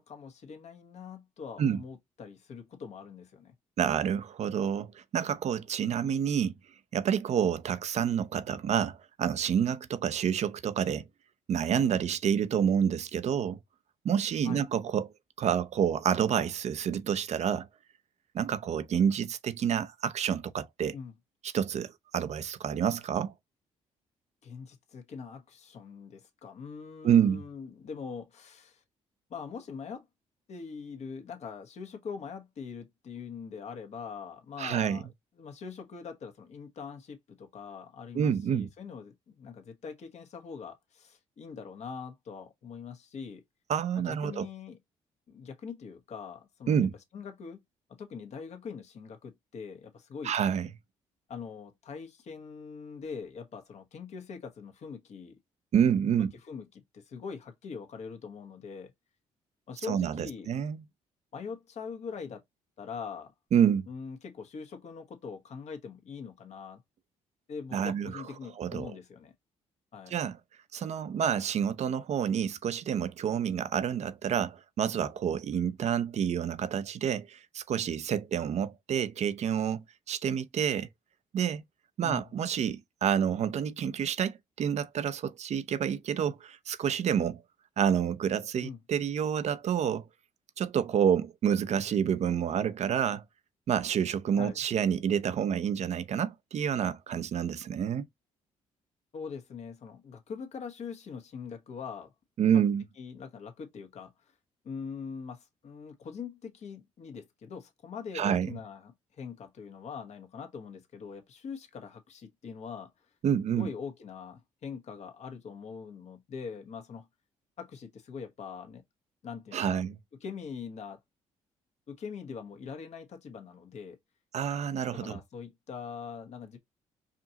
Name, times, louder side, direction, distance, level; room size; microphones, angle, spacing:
voice 1, 0.0-3.5 14.4-14.6 20.9-21.1 24.4-28.8 29.3-30.0 30.5-35.1 35.4-43.4 44.0-44.8 45.3-46.9 47.1-47.6 47.9-50.3 51.3-55.4 56.2-58.9 59.7-60.5 61.3-62.4 62.8-63.3 63.9-66.8 67.5-69.3 69.9-70.2 82.0-82.3 88.6-88.8 94.4-94.6 99.1-102.1 102.5-102.6 103.0-104.3 104.6-112.9 113.5-117.1 117.6-118.8 119.2-119.8 120.2-121.0 121.9-124.0 124.9-126.6, left 6 dB, 60° left, 1.3 m, -43 dB
voice 2, 3.8-6.5 6.9-11.1 11.5-13.6 14.0-15.1 15.4-17.7 18.3-20.9 21.4-23.3 27.0-27.4 34.6-35.0 38.1-38.7 43.7-44.5 46.7-46.9 50.2-50.7 55.7-56.3 59.9-60.8 63.5-63.9 67.7-68.2 68.6-68.9 70.1-70.4 70.7-80.9 81.3-81.6 82.0-87.4 87.8-90.1 90.6-93.2 93.7-98.1 102.4-102.8 108.1-108.5 113.2-113.7 119.5-119.9 124.3-125.2, right 8 dB, 55° right, 0.6 m, -28 dB
5.0 x 2.7 x 2.8 m
supercardioid pair, 70°, 13 cm